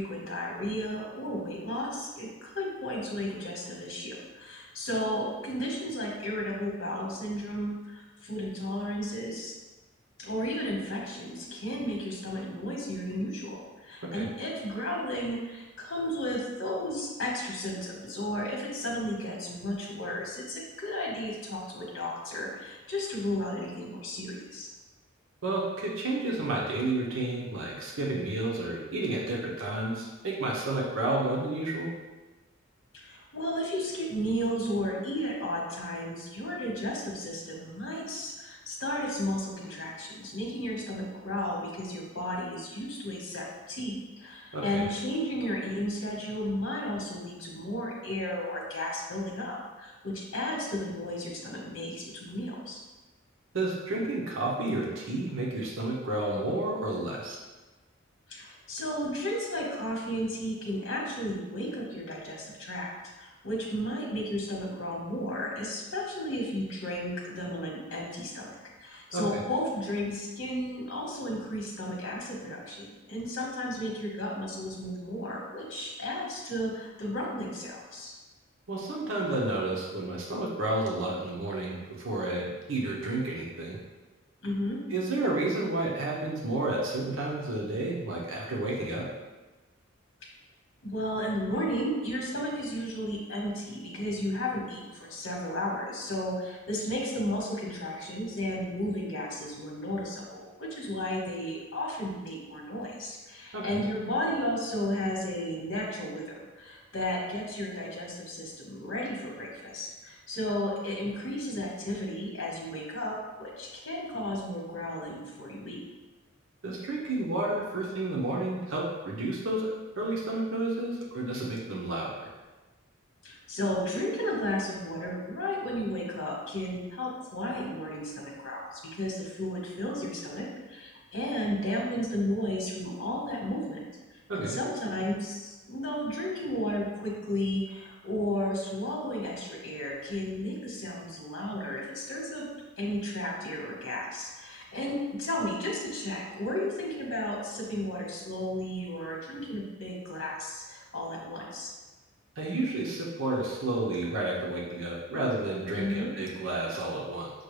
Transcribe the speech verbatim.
frequent diarrhea, or weight loss, it could point to a digestive issue. So conditions like irritable bowel syndrome, food intolerances, or even infections can make your stomach noisier than usual. Okay. And if growling comes with those extra symptoms, or if it suddenly gets much worse, it's a good idea to talk to a doctor just to rule out anything more serious. Well, could changes in my daily routine, like skipping meals or eating at different times, make my stomach growl more than usual? Well, if you skip meals or eat at odd times, your digestive system might s- start its muscle contractions, making your stomach growl because your body is used to a set routine. And Okay. changing your eating schedule might also lead to more air or gas building up, which adds to the noise your stomach makes between meals. Does drinking coffee or tea make your stomach growl more or less? So, drinks like coffee and tea can actually wake up your digestive tract, which might make your stomach growl more, especially if you drink them on an empty stomach. So, Okay. both drinks can also increase stomach acid production and sometimes make your gut muscles move more, which adds to the rumbling sounds. Well, sometimes I notice when my stomach growls a lot in the morning before I eat or drink anything. Mhm. Is there a reason why it happens more at certain times of the day, like after waking up? Well, in the morning, your stomach is usually empty because you haven't eaten for several hours. So, this makes the muscle contractions and moving gases more noticeable, which is why they often make more noise. And Okay. your body also has a natural rhythm that gets your digestive system ready for breakfast. So, it increases activity as you wake up, which can cause more growling before you eat. Does drinking water first thing in the morning help reduce those early stomach noises, or does it make them louder? So, drinking a glass of water right when you wake up can help quiet morning stomach growls because the fluid fills your stomach and dampens the noise from all that movement. And Okay. sometimes, though, drinking water quickly or swallowing extra air can make the sounds louder if it stirs up any trapped air or gas. And tell me, just to check, were you thinking about sipping water slowly or drinking a big glass all at once? I usually sip water slowly right after waking up, rather than drinking a Mm-hmm. big glass all at once.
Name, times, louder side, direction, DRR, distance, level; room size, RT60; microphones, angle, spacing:
voice 1, 0.0-9.5 10.2-24.7 32.9-52.8 58.3-62.9 63.2-68.5 68.8-78.1 84.4-84.8 90.8-115.8 123.2-142.4 142.8-151.7 155.7-156.1, left 1 dB, 70° left, -2 dB, 1.1 m, -33 dB
voice 2, 25.4-31.9 44.5-44.8 53.5-57.4 69.1-69.2 78.7-83.8 84.9-89.0 103.5-103.8 116.6-119.7 120.0-122.3 134.3-134.6 152.4-157.3, right 2 dB, 80° right, -3 dB, 0.8 m, -31 dB
6.2 x 2.3 x 3.2 m, 1.2 s
head